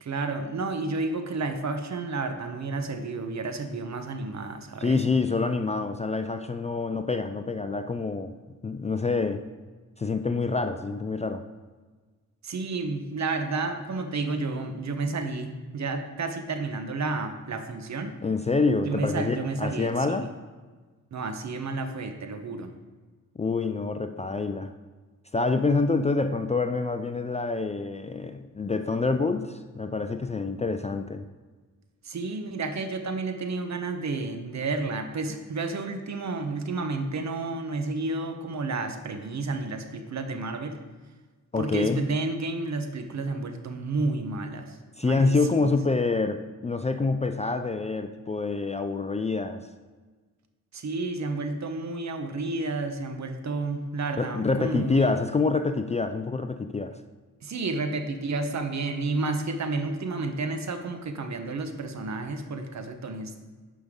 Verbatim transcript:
Claro, no, y yo digo que live action la verdad no hubiera servido, hubiera servido más animada, Sí, ¿sabes? sí, solo animado, o sea, live action no, no pega, no pega, da como, no sé, se siente muy raro, se siente muy raro. Sí, la verdad, como te digo, yo, yo me salí, ya casi terminando la, la función, ¿En serio? yo ¿Te me parece salí, yo me así, así de salí, sí, mala? no, así de mala fue, te lo juro. Uy, no, repaila. Estaba yo pensando entonces de pronto verme más bien en la de, de Thunderbolts, me parece que sería interesante. Sí, mira que yo también he tenido ganas de, de verla. Pues yo hace último, últimamente no, no he seguido como las premisas ni las películas de Marvel, Ok, porque después de Endgame las películas se han vuelto muy malas, sí han sido como malísimas. súper, no sé, como pesadas de ver, tipo de aburridas, Sí, se han vuelto muy aburridas, se han vuelto, la re- verdad, como repetitivas, es muy, como repetitivas, un poco repetitivas. sí, repetitivas también. Y más que también últimamente han estado como que cambiando los personajes por el caso de Tony.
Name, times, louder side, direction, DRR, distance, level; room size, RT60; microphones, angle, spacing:
voice 1, 0.0-5.0 12.4-18.1 18.8-20.3 21.1-22.7 32.0-40.8 41.6-44.8 45.0-45.7 50.7-55.1 57.4-63.4, right 3 dB, 55° right, 6 dB, 1.0 m, -31 dB
voice 2, 4.8-8.3 8.6-9.4 10.0-11.4 18.2-20.3 23.4-24.7 25.3-31.3 41.5-42.1 45.0-49.7 54.2-57.0, left 3 dB, 20° left, 8 dB, 0.4 m, -27 dB
9.9 x 5.3 x 3.7 m, 1.4 s
cardioid pair, 75°, 34 cm